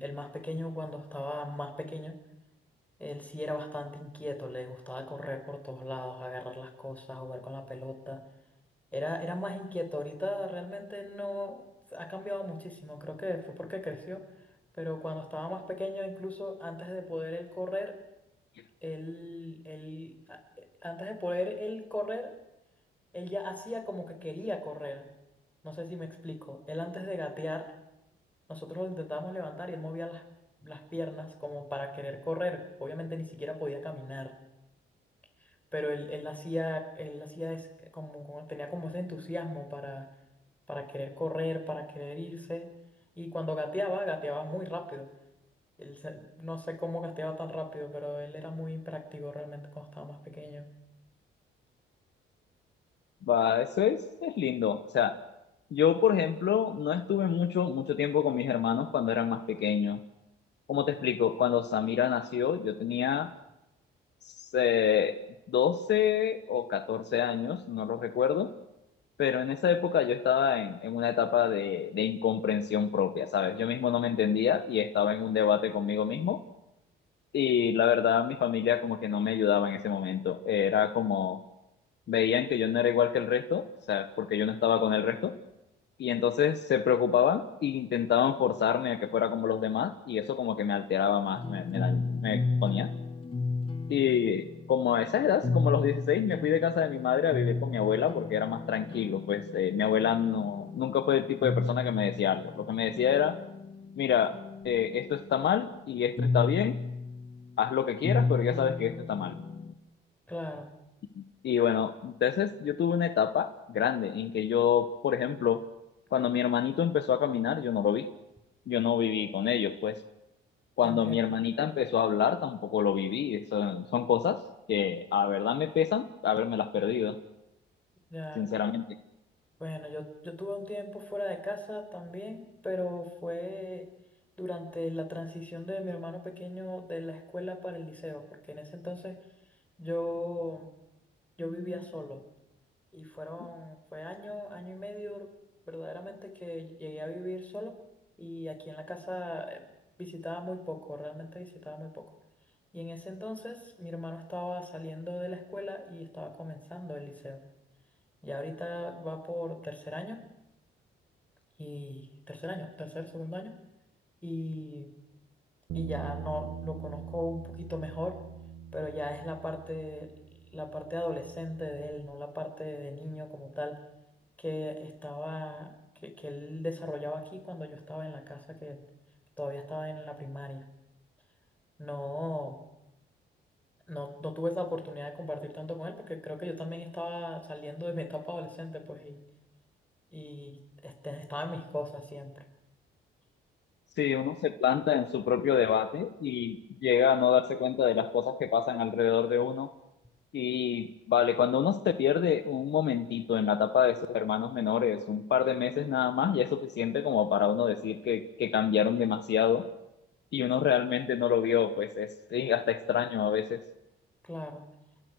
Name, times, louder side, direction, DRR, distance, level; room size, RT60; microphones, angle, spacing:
voice 1, 0.0-2.1 3.0-8.2 8.9-11.6 11.9-14.2 14.8-17.9 18.8-20.4 20.8-22.3 23.1-25.1 25.6-27.7 28.5-30.2 30.6-34.3 35.7-37.7 37.9-40.1 40.7-42.7 43.2-45.1 45.8-50.7 110.3-110.7 120.8-121.3 128.1-128.5 129.6-133.9 134.4-139.2 139.8-140.7 141.4-142.2 142.9-145.3 145.7-147.7 148.2-149.7 150.0-152.1 152.7-157.4 158.2-160.2 161.6-163.5 164.2-164.9 165.7-168.2 168.7-170.1 170.5-173.8 174.4-175.7 176.0-178.8 179.4-180.7 181.8-182.6 183.9-189.2 190.1-192.4 214.2-214.6, left 1 dB, 5° left, 5 dB, 5.4 m, -37 dB
voice 2, 53.3-55.2 55.7-60.0 60.7-63.3 64.2-65.2 65.5-68.5 69.2-76.4 77.3-81.4 82.1-85.3 86.0-92.9 93.9-103.4 104.0-104.3 104.6-106.7 107.6-109.4 111.1-115.6 116.1-118.1 118.7-120.0 120.8-124.4 124.7-127.2 128.3-128.8 194.0-199.7 200.3-209.7 210.3-213.6, left 9 dB, 60° left, 11 dB, 1.4 m, -27 dB
sound 1, 91.4-109.7, left 4 dB, 25° left, 1.8 m, -33 dB
Bass guitar, 165.7-171.9, right 8 dB, 80° right, 2.5 m, -42 dB
29.5 x 21.5 x 6.5 m, 0.89 s
cardioid pair, 90°, 20 cm